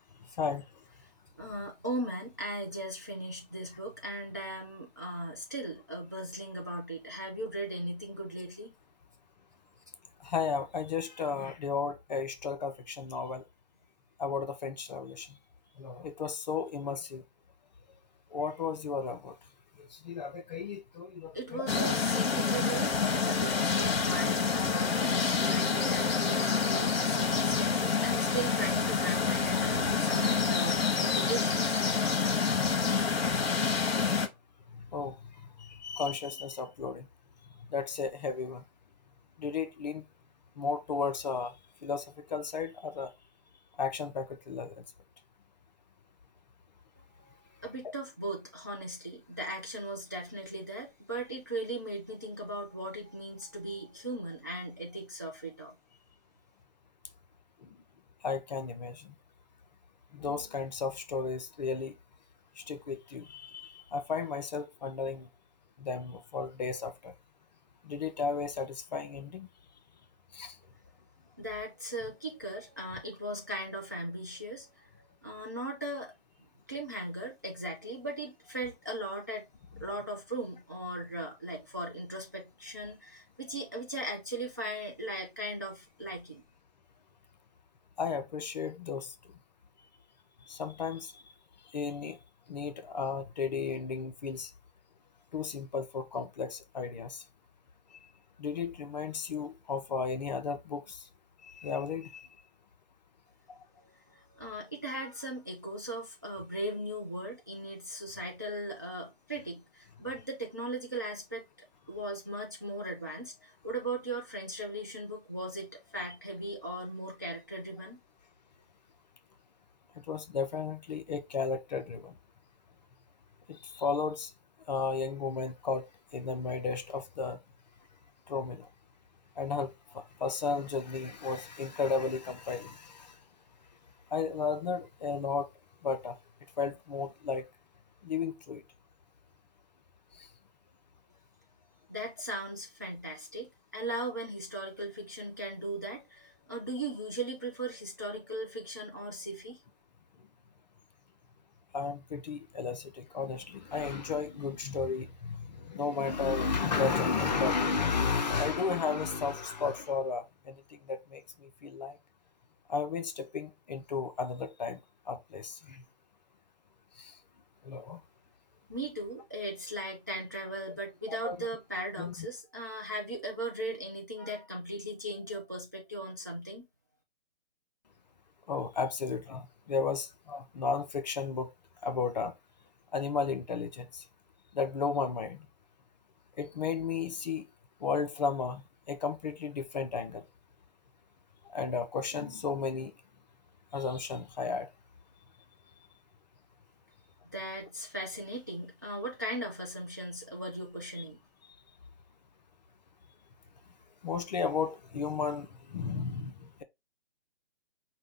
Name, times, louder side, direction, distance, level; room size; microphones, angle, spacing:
voice 1, 0.2-0.7 10.2-13.4 14.2-15.4 15.8-17.2 18.3-19.4 19.8-21.7 34.7-37.1 37.7-38.6 39.4-40.0 40.6-41.5 41.8-43.1 43.8-44.8 57.6-57.7 58.2-59.1 60.1-61.9 62.6-65.3 65.8-67.1 67.8-69.5 70.3-70.6 88.0-89.1 90.5-91.2 91.7-92.2 92.5-94.5 95.3-97.2 98.4-101.0 101.4-102.3 103.5-103.6 120.1-122.2 123.5-124.3 124.7-127.4 128.3-128.7 129.4-133.2 134.1-135.5 135.8-136.2 136.6-137.5 138.0-138.6 140.1-140.3 151.7-162.0 162.7-164.8 165.1-165.8 167.0-167.2 167.6-168.0 171.1-171.5 172.0-172.3 178.5-181.5 181.8-182.3 182.9-184.0 184.5-185.5 186.4-187.5 187.8-190.2 191.5-192.9 193.7-194.7 201.0-201.1 204.0-206.6, left 5 dB, 40° left, 0.6 m, -34 dB
voice 2, 1.4-8.7 21.3-31.8 47.6-55.8 71.4-76.1 76.7-79.5 79.8-86.4 104.1-111.4 111.9-118.0 141.9-149.6 168.7-176.7 197.3-201.2, right 1 dB, 20° right, 0.3 m, -38 dB
sound 1, 21.7-34.3, left 5 dB, 65° left, 0.8 m, -28 dB
5.1 x 2.2 x 3.4 m
figure-of-eight pair, 135°, 33 cm